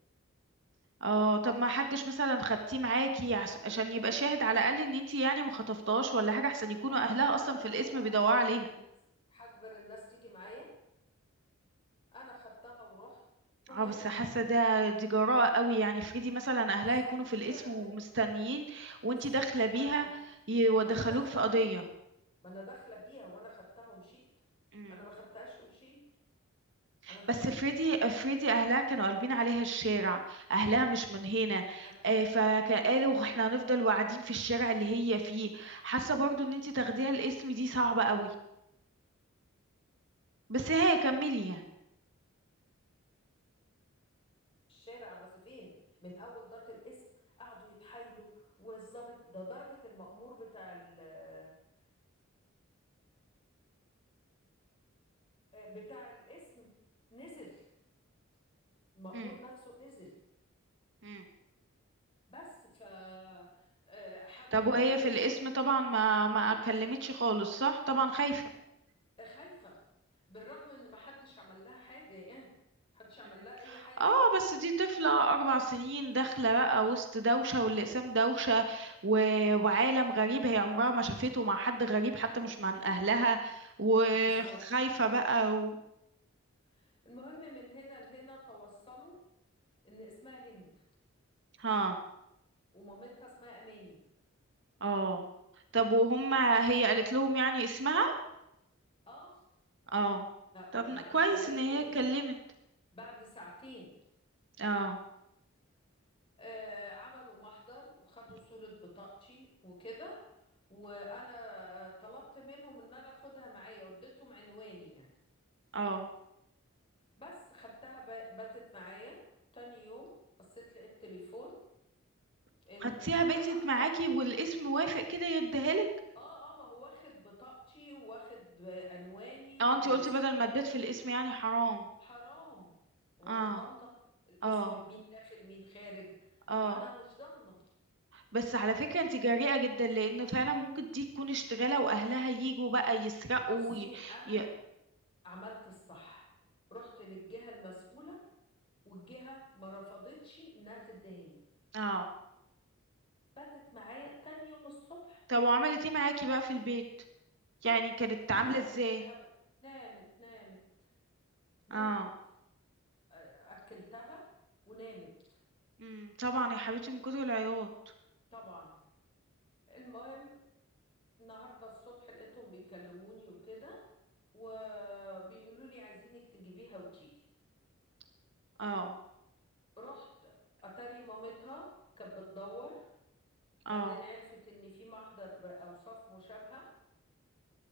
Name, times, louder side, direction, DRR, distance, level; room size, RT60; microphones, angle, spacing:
voice 1, 1.0-8.7 13.7-20.1 20.5-21.8 24.7-25.0 27.0-38.3 40.5-41.6 59.1-59.3 61.0-61.2 64.5-68.4 74.0-85.8 91.6-92.0 94.8-95.3 95.7-98.1 99.9-100.3 100.7-102.3 104.6-105.0 115.7-116.1 122.8-125.8 129.6-131.9 133.3-133.6 134.4-134.7 136.5-136.8 138.1-144.4 151.7-152.1 155.3-156.8 157.6-159.0 161.7-162.1 165.8-167.7 178.6-178.9 183.6-183.9, right 3 dB, 60° right, 6 dB, 1.8 m, -30 dB
voice 2, 6.8-8.8 9.3-10.7 12.1-13.2 13.7-14.0 17.5-17.9 19.4-20.2 20.8-21.7 22.4-24.2 24.9-26.0 27.1-27.9 31.8-31.9 44.7-45.7 46.0-47.0 47.4-51.5 55.5-56.7 57.1-57.6 58.9-60.1 62.3-63.5 63.9-65.1 69.2-69.8 70.3-72.5 72.9-74.0 84.1-84.6 86.8-89.2 89.8-90.7 92.7-94.0 99.1-99.4 100.5-102.0 102.9-103.9 106.4-110.2 110.7-115.1 117.1-119.2 119.5-121.6 122.6-123.9 126.1-130.0 132.0-132.7 133.2-133.9 134.3-136.1 136.6-137.6 143.5-144.5 145.2-146.2 146.7-148.2 148.8-151.4 153.4-155.2 158.3-159.3 159.6-160.6 161.7-162.1 163.1-164.2 164.7-165.1 168.3-168.7 169.7-170.3 171.2-173.8 174.3-177.1 179.8-180.3 180.6-181.7 182.0-182.9 183.6-186.7, equal, 25° left, -2 dB, 6.3 m, -49 dB
20.5 x 14.5 x 4.9 m, 0.81 s
head